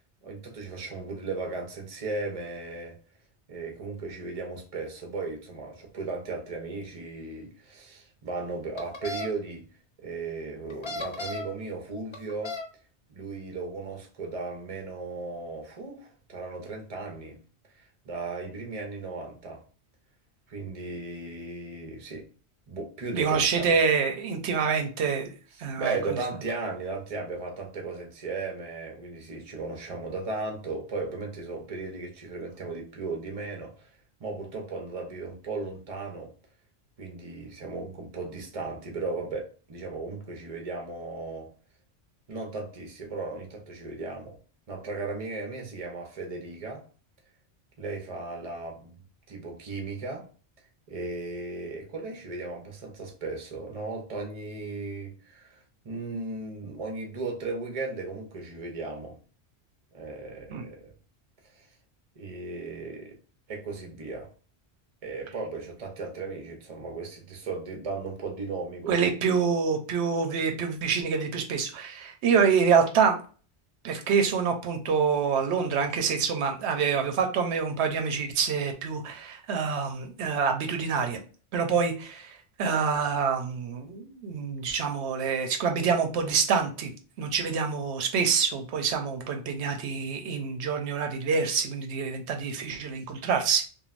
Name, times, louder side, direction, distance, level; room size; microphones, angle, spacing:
voice 1, 0.2-3.0 3.5-9.6 10.0-12.6 13.1-17.4 17.7-19.6 20.5-22.3 22.7-23.7 25.8-33.9 34.2-36.3 37.0-41.5 42.3-44.4 44.7-46.9 47.8-49.0 49.3-50.3 50.9-59.2 59.9-60.9 61.5-61.7 62.2-63.2 63.5-64.3 65.0-69.1, right 3 dB, 40° right, 0.7 m, -36 dB
sound 1, 8.8-9.3 10.7-11.5 12.1-12.7, left 2 dB, 35° left, 0.5 m, -34 dB
voice 2, 23.1-25.3 25.6-26.2 60.5-60.6 68.9-73.2 73.8-81.2 81.5-86.9 87.2-93.6, right 6 dB, 85° right, 0.9 m, -26 dB
3.1 x 2.5 x 2.4 m
omnidirectional pair, 1.1 m